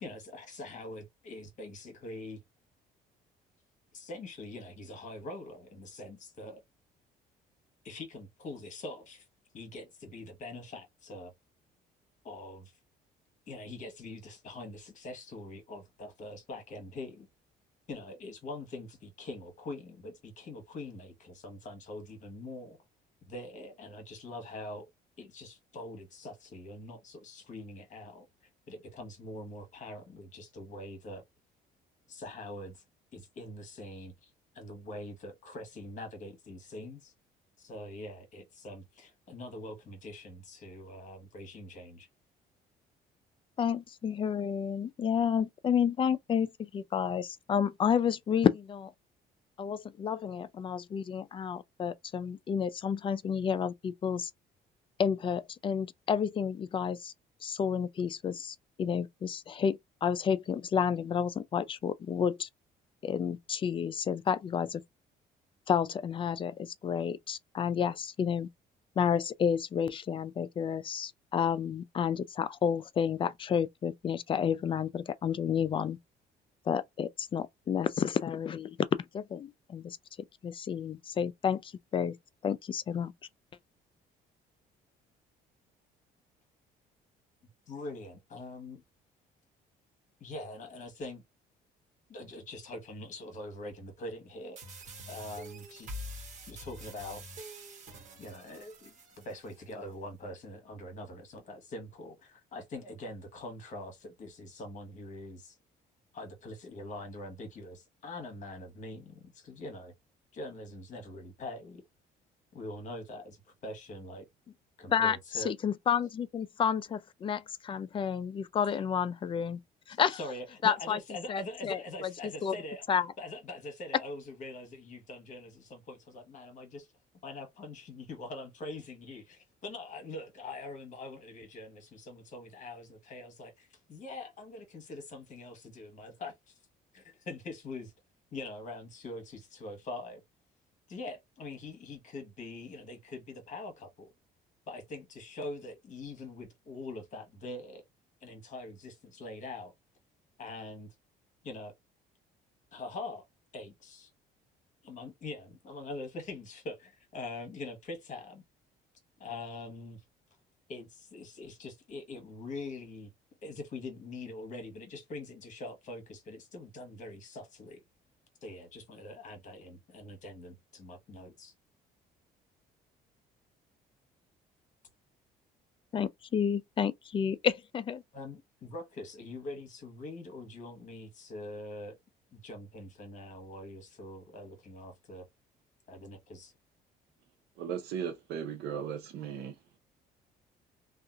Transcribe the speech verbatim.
you know, so, so Howard is basically, essentially, you know, he's a high roller in the sense that if he can pull this off, he gets to be the benefactor of, you know, he gets to be just behind the success story of the first black M P. You know, it's one thing to be king or queen, but to be king or queen maker sometimes holds even more there. And I just love how it's just folded subtly. You're not sort of screaming it out, but it becomes more and more apparent with just the way that Sir Howard is in the scene and the way that Cressy navigates these scenes. So yeah, it's um, another welcome addition to um, Regime Change. Thank you, Haroon. Yeah, I mean, thank both of you guys. Um, I was really not, I wasn't loving it when I was reading it out, but um, you know, sometimes when you hear other people's input, and everything that you guys saw in the piece was, you know, was hope. I was hoping it was landing, but I wasn't quite sure it would in to you. So the fact you guys have felt it and heard it is great. And yes, you know, Maris is racially ambiguous, um, and it's that whole thing, that trope of, you know, to get over a man, you've got to get under a new one. But it's not necessarily given in this particular scene. So thank you both. Thank you so much. Brilliant. Um, yeah, and I, and I think, I just hope I'm not sort of over egging the pudding here. Um, you're talking about, you know, the best way to get over one person under another, and it's not that simple. I think, again, the contrast that this is someone who is either politically aligned or ambiguous and a man of means, because, you know, journalism's never really paid. We all know that as a profession, like, Back, to... so you can fund, he can fund her next campaign. You've got it in one, Haroon. Sorry, that's why she said it when she thought the attack. But as I said it, I also realised that you've done journalism at some point. So I was like, man, am I just, am I now punching you while I'm praising you? But no, look, I remember I wanted to be a journalist when someone told me the hours and the pay. I was like, yeah, I'm going to consider something else to do in my life. And this was, you know, around two oh two to two oh five. So yeah, I mean, he he could be, you know, they could be the power couple. But I think to show that even with all of that there, an entire existence laid out, and, you know, her heart aches, among, yeah, among other things, for, um, you know, Pritam. Um, it's, it's, it's just, it, it really, as if we didn't need it already, but it just brings it into sharp focus, but it's still done very subtly. So yeah, just wanted to add that in, an addendum to my notes. Thank you, thank you. um, Ruckus, are you ready to read, or do you want me to jump in for now while you're still uh, looking after uh, the nippers? Well, let's see if baby girl lets me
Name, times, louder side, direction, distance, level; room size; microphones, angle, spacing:
voice 1, 0.0-2.4 3.9-6.6 7.8-9.3 9.5-11.3 12.2-12.8 13.5-17.3 17.9-22.8 23.2-24.9 25.2-28.3 28.7-31.2 32.1-32.8 33.1-37.1 37.6-42.1 87.7-88.8 90.2-91.2 92.1-94.6 95.1-95.9 96.5-97.2 98.2-105.6 106.1-109.9 110.3-111.8 112.5-114.3 114.8-115.5 118.7-118.8 119.9-122.9 123.2-126.9 127.2-136.6 136.9-137.9 138.3-140.2 140.9-144.1 144.7-147.9 148.2-149.7 150.4-150.9 151.4-151.7 152.7-153.3 153.5-154.1 154.8-158.4 159.2-160.0 160.7-163.1 163.4-167.8 168.4-171.5 178.1-182.0 182.3-185.3 185.9-186.5, left 2 dB, 50° left, 1.2 m, -44 dB
voice 2, 43.6-48.9 49.6-54.3 55.0-57.1 57.4-62.5 63.0-64.8 65.7-68.5 69.0-76.0 76.7-78.8 79.1-80.0 80.4-82.2 82.4-83.1 114.9-119.6 119.9-120.2 120.6-121.0 121.3-122.1 122.4-122.5 122.9-123.1 175.9-178.0, left 7 dB, 30° left, 0.3 m, -30 dB
sound 1, 94.6-99.6, equal, 45° right, 1.2 m, -46 dB
voice 3, 187.6-189.5, right 8 dB, 80° right, 0.6 m, -37 dB
2.7 x 2.4 x 2.4 m
cardioid pair, 110°, 17 cm